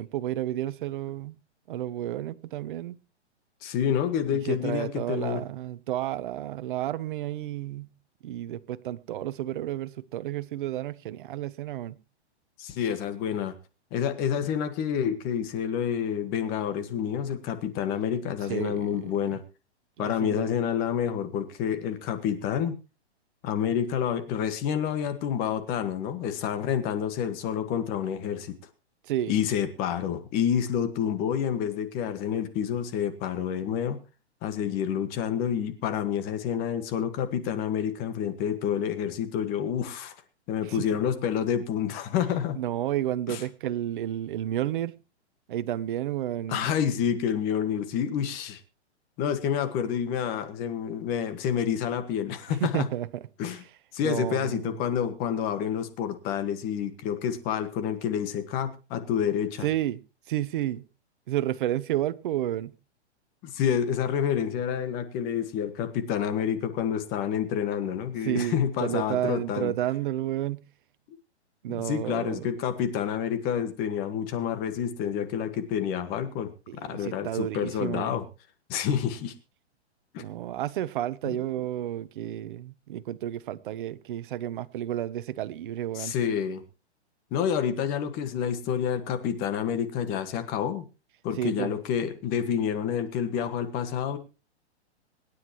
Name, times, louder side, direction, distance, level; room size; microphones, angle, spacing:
voice 1, 0.0-1.4 1.7-3.0 4.3-7.9 8.2-12.0 18.5-19.0 19.3-19.4 20.0-20.5 29.0-29.3 40.6-40.9 42.5-45.0 45.5-46.7 52.6-53.2 54.0-54.7 59.6-60.0 60.3-60.8 61.3-62.7 68.2-70.6 71.6-72.5 76.7-78.2 80.2-86.1 91.4-91.7, right 12 dB, 45° right, 0.9 m, -31 dB
voice 2, 3.6-5.4 12.6-13.5 13.9-19.4 20.0-22.8 23.4-28.6 29.3-34.0 34.4-40.1 40.5-42.6 43.3-43.4 46.5-48.6 49.2-52.9 53.4-53.6 53.9-59.7 63.4-69.7 71.1-71.2 71.7-78.2 78.7-79.3 80.1-80.2 81.2-81.4 85.9-86.6 87.3-90.9 91.2-94.2, left 8 dB, 25° left, 1.6 m, -28 dB
26.0 x 9.6 x 3.0 m
hypercardioid pair, 150°, 34 cm